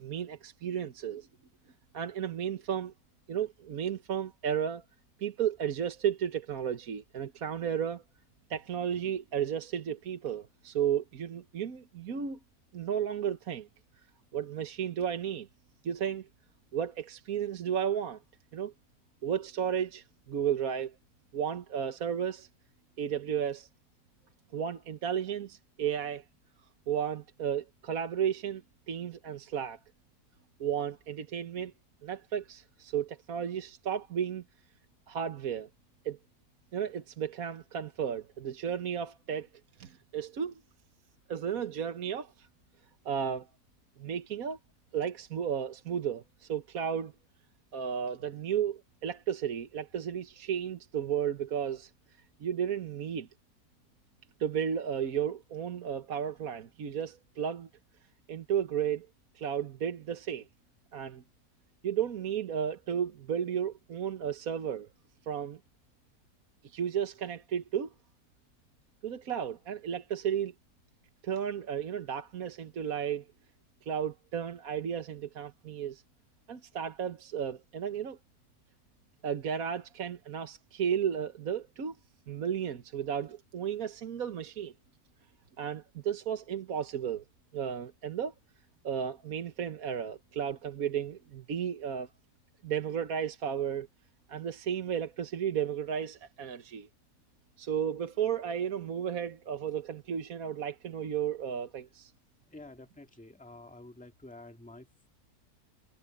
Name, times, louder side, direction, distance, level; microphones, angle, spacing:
voice 1, 0.0-1.3 1.9-2.9 3.3-4.8 5.2-8.0 8.5-12.4 12.7-13.7 14.3-15.5 15.8-16.3 16.7-18.2 18.5-18.7 19.2-20.9 21.3-22.5 23.0-23.7 24.5-26.2 26.9-28.6 28.9-29.8 30.6-31.7 32.0-34.4 35.1-35.7 36.0-36.2 36.7-39.5 39.8-40.5 41.3-42.5 43.0-43.5 44.0-44.6 44.9-47.1 47.7-51.9 52.4-53.3 54.4-57.7 58.3-59.1 59.3-60.4 60.9-61.2 61.8-64.9 65.3-65.6 66.6-67.9 69.0-70.5 71.2-73.3 73.9-76.0 76.5-78.2 79.2-81.9 82.3-84.7 85.6-87.2 87.5-88.3 88.8-92.1 92.6-93.9 94.3-96.9 97.6-102.1, right 8 dB, 70° right, 1.6 m, -33 dB
voice 2, 102.5-105.1, left 2 dB, 5° left, 1.9 m, -50 dB
omnidirectional pair, 1.6 m